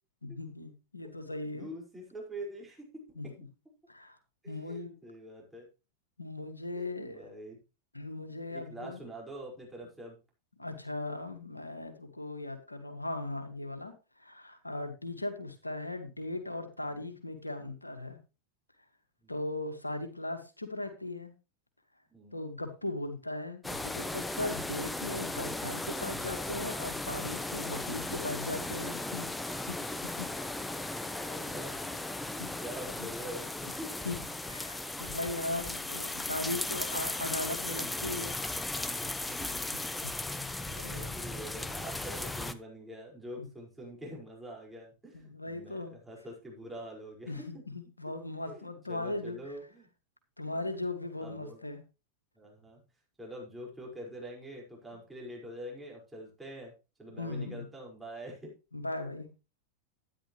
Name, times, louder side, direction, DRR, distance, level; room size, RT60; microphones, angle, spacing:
voice 1, 0.2-1.7 3.2-3.3 3.9-4.2 4.5-4.9 6.2-7.3 7.9-9.0 10.6-18.2 19.3-21.3 22.3-29.3 29.7-30.3 32.4-32.5 33.0-33.1 34.0-34.2 34.4-38.3 39.7-40.1 40.7-41.2 43.4-43.5 45.1-45.9 47.3-49.4 50.4-51.8 54.9-55.0 57.1-57.7 58.7-59.3, left 2 dB, 85° left, 7 dB, 2.0 m, -38 dB
voice 2, 1.4-3.3 4.4-5.7 6.8-7.6 8.2-10.2 19.2-19.3 22.1-22.4 27.9-28.0 30.4-30.5 30.8-34.0 36.5-37.0 37.4-38.1 38.6-39.5 40.3-47.6 48.1-48.2 48.5-49.9 51.2-51.6 52.4-52.8 53.2-56.7 57.0-58.5, right 1 dB, 10° right, -2 dB, 5.4 m, -46 dB
temporale-mix-prova, 23.6-42.5, left 2 dB, 5° left, 0.9 m, -36 dB
12.5 x 10.0 x 3.2 m, 0.30 s
figure-of-eight pair, 90°, 0 cm